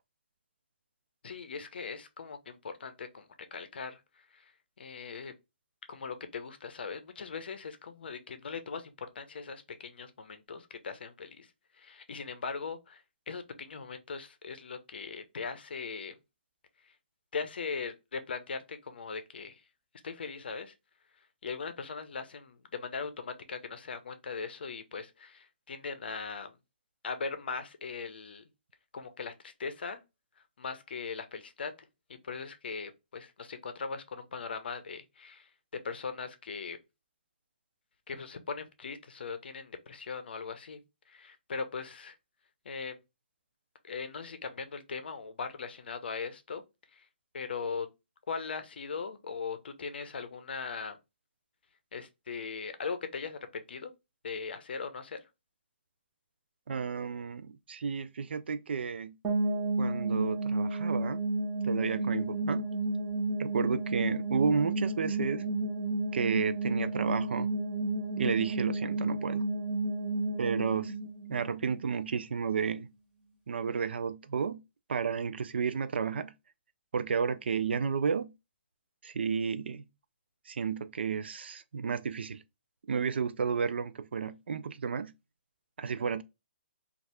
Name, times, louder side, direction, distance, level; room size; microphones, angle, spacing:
voice 1, 1.2-4.0 4.3-4.4 4.8-5.3 5.9-11.5 11.8-16.1 17.3-19.6 20.0-20.7 21.4-26.5 27.0-28.4 28.9-30.0 30.6-31.7 32.2-35.5 35.8-36.8 38.1-40.8 41.1-42.2 42.7-43.0 43.8-46.6 46.9-47.0 47.3-47.9 48.3-51.0 51.9-53.9 54.2-55.2, left 5 dB, 70° left, 0.6 m, -39 dB
voice 2, 56.7-59.2 59.8-61.2 61.6-62.7 63.4-65.4 66.1-67.5 68.2-69.4 70.4-72.9 73.5-74.6 74.9-76.3 76.9-78.3 79.0-79.8 80.5-82.4 82.9-85.1 85.8-86.2, right 6 dB, 75° right, 0.3 m, -32 dB
sound 1, 59.2-72.1, right 2 dB, 10° right, 0.7 m, -32 dB
2.7 x 2.4 x 3.2 m
hypercardioid pair, 165°, 6 cm